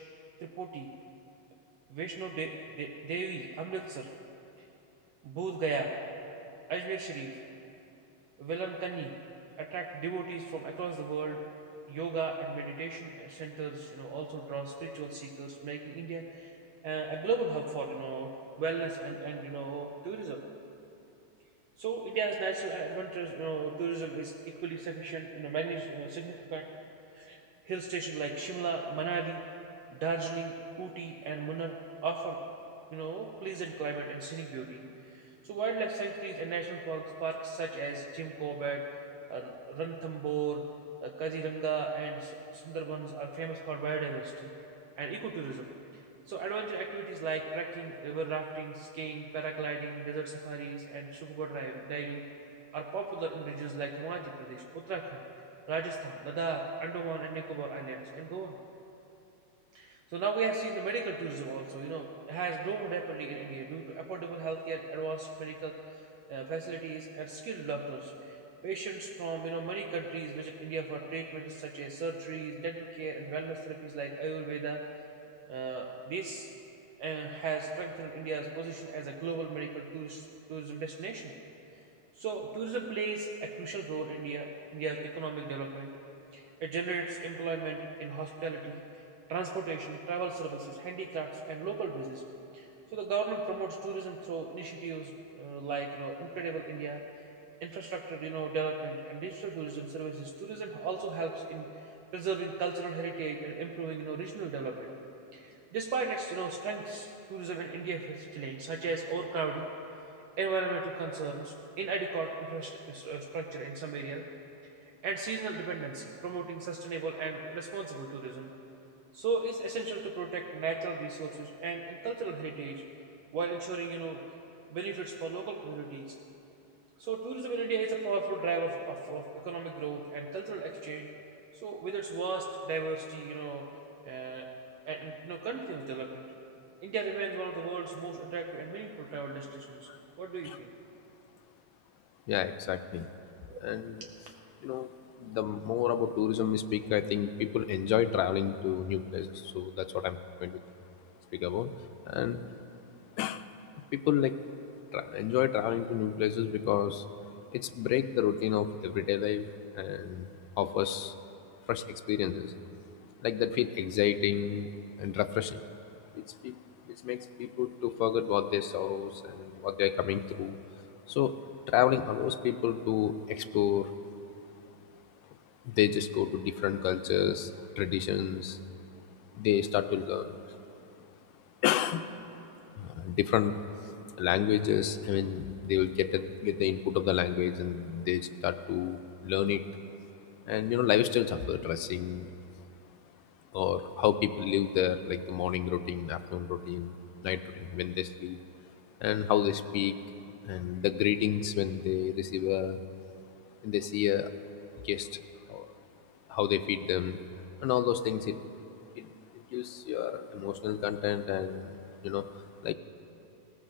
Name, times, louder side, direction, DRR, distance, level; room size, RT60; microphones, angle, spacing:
voice 1, 0.4-0.9 1.9-4.1 4.6-4.7 5.2-5.9 6.7-7.4 8.4-9.1 9.6-11.4 11.9-16.6 16.8-20.4 21.8-26.6 27.1-29.4 29.9-31.8 32.0-32.4 32.9-40.6 41.0-44.5 45.0-52.2 52.7-55.2 55.7-58.5 59.7-68.4 68.6-74.8 75.5-76.5 77.0-81.3 81.8-81.9 82.1-85.9 86.3-92.2 92.5-97.3 97.6-104.9 105.3-109.7 110.4-114.2 114.8-118.5 119.1-122.8 123.3-124.2 124.7-126.2 127.0-131.1 131.6-133.6 134.0-134.5 134.9-136.2 136.8-139.9 140.2-140.7 143.5-143.6, right 4 dB, 75° right, 2 dB, 1.5 m, -36 dB
voice 2, 142.3-143.1 143.6-144.0 144.6-144.9 145.2-150.6 151.3-151.7 152.1-152.4 153.2-153.4 153.9-154.4 154.9-157.1 157.5-159.5 159.8-160.3 160.6-161.1 161.7-162.5 163.2-164.7 165.0-165.6 166.1-166.6 166.9-170.6 171.1-173.9 175.7-178.6 179.3-180.3 181.6-182.1 182.8-183.6 184.2-189.7 190.5-192.3 193.5-197.0 197.2-198.4 199.0-199.9 200.4-202.8 203.6-204.3 204.8-205.2 205.5-205.7 206.3-207.2 207.6-208.4 209.0-209.1 209.3-211.7 212.0-212.7, left 11 dB, 90° left, 11 dB, 2.1 m, -30 dB
19.0 x 18.0 x 2.5 m, 2.9 s
omnidirectional pair, 3.7 m